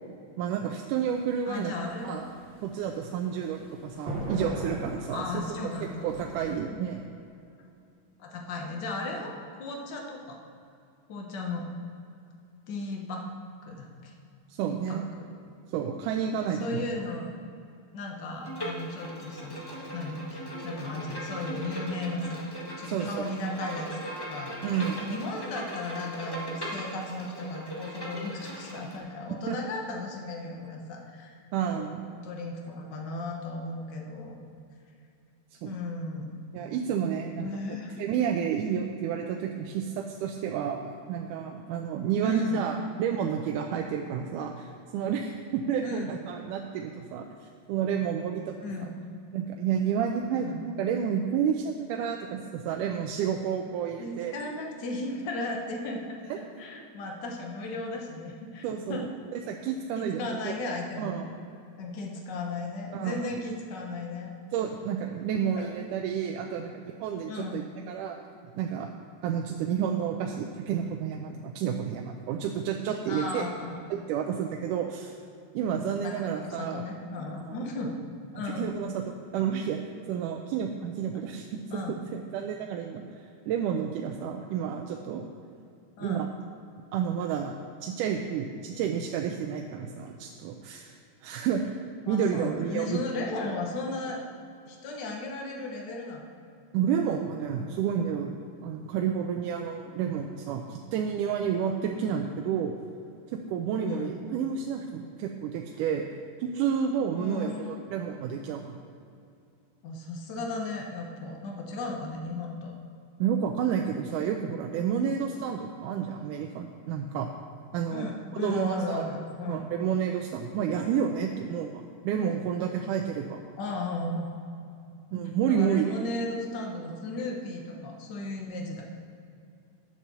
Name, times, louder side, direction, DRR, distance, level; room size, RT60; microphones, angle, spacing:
voice 1, 0.4-1.7 2.0-2.3 2.6-5.4 5.8-7.1 14.5-15.1 15.7-16.8 22.9-23.3 24.6-25.1 29.5-29.6 31.5-31.9 35.6-35.7 36.5-47.3 47.7-48.6 49.3-54.3 56.3-56.4 58.6-60.2 60.5-61.2 62.9-63.4 64.5-68.2 68.6-68.9 69.2-73.4 73.9-75.2 75.5-76.9 77.4-77.5 78.4-79.0 79.3-79.8 80.1-83.1 83.5-85.3 86.0-86.3 86.9-87.6 87.8-90.9 91.2-91.8 92.1-93.0 96.7-98.4 98.6-102.7 103.3-106.1 106.4-108.8 113.2-117.3 117.7-119.1 119.5-123.4 125.1-125.9, right 8 dB, 85° right, 3 dB, 2.1 m, -30 dB
sound 1, 1.0-6.6, right 1 dB, 50° right, 1.7 m, -38 dB
voice 2, 1.5-2.2 5.1-6.1 6.4-6.5 8.2-10.4 11.1-11.6 12.7-13.2 13.6-14.1 14.7-15.2 16.6-17.3 17.9-19.6 19.9-22.4 22.8-31.4 31.8-34.4 35.6-36.4 37.4-38.0 42.2-42.7 45.8-46.1 48.6-49.0 50.3-50.7 54.0-56.0 56.4-59.0 59.9-61.3 61.8-64.3 65.6-65.7 67.3-67.6 73.1-73.8 76.0-77.9 78.3-78.7 81.7-82.0 86.0-86.2 92.1-94.2 94.7-96.3 101.9-102.1 103.8-104.2 107.1-107.8 109.8-112.7 117.9-119.7 123.6-124.3 125.5-128.8, left 2 dB, 75° left, 1 dB, 0.9 m, -35 dB
Bowed string instrument, 18.4-29.0, right 1 dB, 20° left, 0.6 m, -39 dB
9.0 x 7.4 x 6.8 m, 2.5 s
omnidirectional pair, 3.6 m